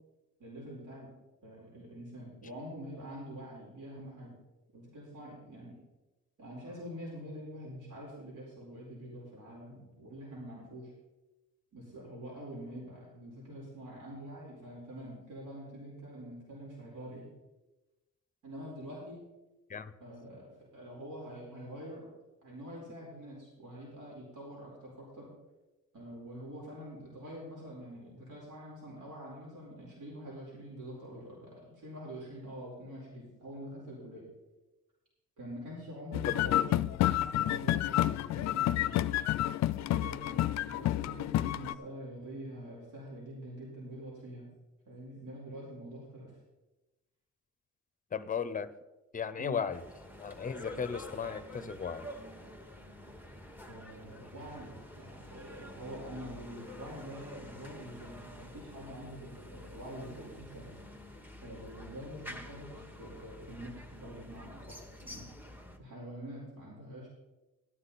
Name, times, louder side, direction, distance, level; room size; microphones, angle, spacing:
voice 1, 0.4-1.1 1.4-4.4 4.7-5.8 6.4-10.9 11.7-17.3 18.4-19.2 20.0-22.1 22.4-25.3 25.9-34.2 35.4-39.1 39.8-44.5 44.8-46.3 49.4-49.6 53.7-60.7 61.4-65.3 65.8-67.1, equal, 80° right, 4.5 m, -46 dB
sound 1, 36.1-41.7, left 13 dB, 65° left, 0.4 m, -29 dB
voice 2, 48.1-48.7 49.1-49.8 50.2-52.1, left 6 dB, 25° left, 0.7 m, -35 dB
sound 2, 49.7-65.8, left 1 dB, 5° right, 1.2 m, -48 dB
13.5 x 9.6 x 4.1 m
cardioid pair, 90°, 30 cm